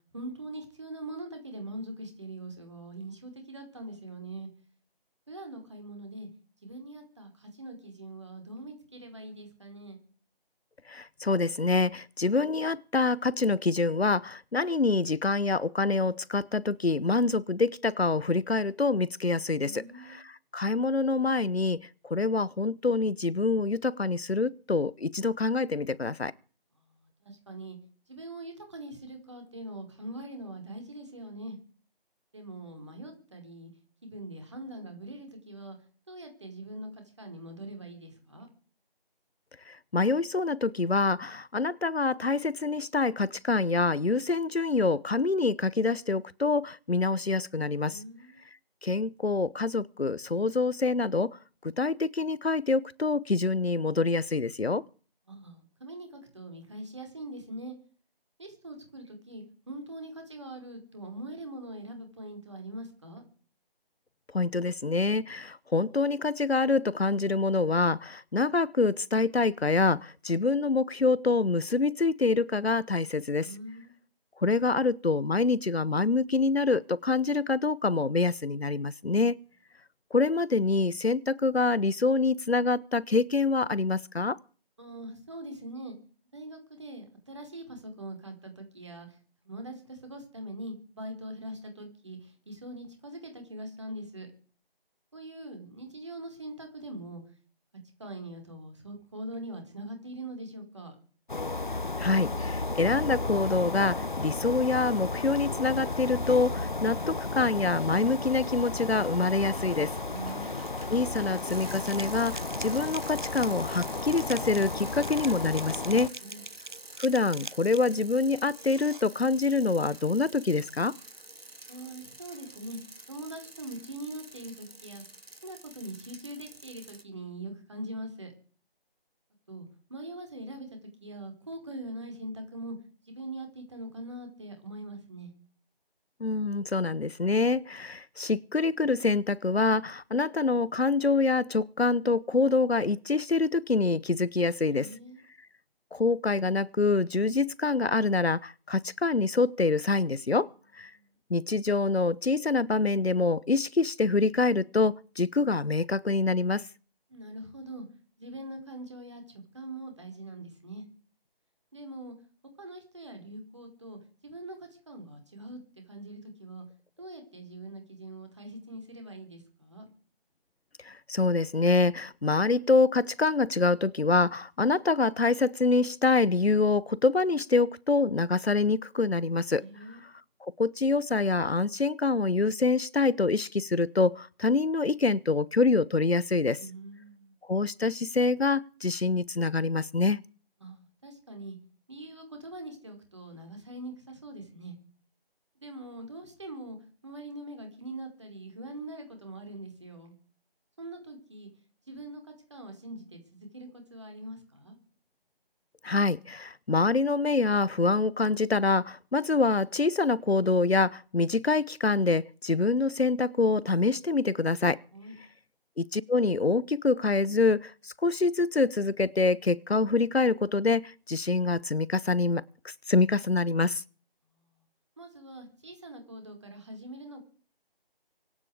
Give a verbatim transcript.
本当に必要なものだけで満足している様子が印象的だったんですよね。普段の買い物で自分に合った価値の基準はどう見つければいいですかね。そうですね。自分に合った価値の基準は、何に時間やお金を使った時満足できたかを振り返ると見つけやすいです。うーん。買い物の前に、これは本当に自分を豊かにすると一度考えてみてください。あー確かに自分を豊かにするかっていうのを考えるのは大事ですよね。でも迷ったり気分で判断がぶれるときはどうやって自分の価値観に戻ればいいですか？迷いそうな時は、あなたが大切にしたい価値観や優先順位を紙に書き出しておくと見直しやすくなります。うーん。健康、家族、創造性など具体的に書いておくと基準に戻りやすいですよ。ああ、紙に書くと見返しやすいんですね。リストを作るとき、本当に価値があると思えるものを選ぶポイントはありますか？ポイントですね。本当に価値があると感じるものは、長く伝えたいかや自分の目標と結びついているかが大切でうーす。ん。これがあると毎日が前向きになると感じるかどうかも目安になりますね。これまでに選択が理想につながった経験はありますか？ああ、そうですね。大学で新しいパソコンを買った時や、友達と過ごすためにバイトを減らした時、理想に近づけた気がしたんです。こういう日常の選択でも、価値観やとそう行動にはつながっているのでしょうか？はい。選んだ行動が理想や目標につながっていると、納得感や前向きな気持ちが生まれやすいです。うーん。小さな積み重ねが自分の価値観をはっきりさせるきっかけにもなりますね。うん。普段これは自分に合っていると感じるのはどんな時ですか？ああ、そうですね。友達と夢中になっている時や、好きなことに集中できている時によく感じます。あと、迷わず選べた時や、後悔がない選択も自分に合っていたのかなって思いますね。うーん、そうなんですね。しっくりくる選択は、あなたの感情や直感と行動が一致している時に気づきやすいです。ええ。後悔がなく充実感があるなら価値観に沿っているサインですよ。日常の小さな場面でも意識して振り返ると軸が明確になります。なるほど。自分の感情や直感も大事なんですね。でも、他の人や流行と自分の価値観が違うって感じるときは、どうやって自分の基準を大切にすればいいですか？そうですね。周りと価値観が違うときは、あなたが大切にしたい理由を言葉にしておくと流されにくくなります。ええ。心地よさや安心感を優先したいと意識すると、他人の意見と距離を取りやすいでうーす。ん。こうした姿勢が自信につながりますね。ああ、確かに理由を言葉にしておくと流されにくさそうですね。でも、どうしても周りの目が気になったり不安になることもあるんですよ。そんな時、自分の価値観を信じて続けるコツはありますか？はい。周りの目や不安を感じたら、まずは小さな行動や短い期間で自分の選択を試してみてください。はい。一度に大きく変えず、少しずつ続けて結果を振り返ることで自信が積み重にま積み重なります。あーまずは小さな行動から始めるの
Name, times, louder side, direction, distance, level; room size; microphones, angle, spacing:
voice 1, 0.1-4.5 5.3-6.3 6.6-10.0 19.6-20.2 26.9-27.8 28.1-31.6 32.3-33.7 34.0-35.8 36.1-38.5 47.9-48.4 55.3-57.7 58.4-63.2 73.3-73.9 84.8-86.0 86.3-89.2 89.4-94.3 95.1-97.2 98.0-101.0 110.1-110.7 116.2-116.4 121.6-122.8 123.1-125.0 125.4-128.3 129.5-130.7 131.0-132.8 133.0-135.3 144.7-145.2 150.9-151.1 157.1-157.9 158.2-160.8 161.7-162.1 162.6-165.6 165.9-166.6 167.0-169.9 179.6-180.0 186.6-187.4 190.6-191.6 191.9-194.7 195.6-196.8 197.0-200.1 200.8-201.5 201.9-204.8 214.9-215.1 225.0-227.2, right 1 dB, 30° right, 4.6 m, -42 dB
voice 2, 10.9-21.8 22.0-26.3 39.9-48.0 48.8-51.4 51.8-54.8 64.3-73.5 74.4-79.4 80.1-84.4 102.0-109.9 110.9-116.1 117.0-121.0 136.2-144.9 145.9-150.5 150.8-150.9 151.3-156.6 170.8-179.6 180.4-186.6 187.5-190.2 205.8-214.8 215.8-222.4 222.9-223.8, left 3 dB, 80° left, 1.0 m, -26 dB
sound 1, 101.3-116.1, left 3 dB, 50° left, 0.8 m, -34 dB
Bicycle, 109.2-127.0, right 2 dB, 80° right, 3.1 m, -48 dB
sound 2, 111.9-118.0 118.5-119.0, right 3 dB, 50° right, 0.8 m, -43 dB
24.5 x 9.8 x 4.9 m
figure-of-eight pair, 175°, 31 cm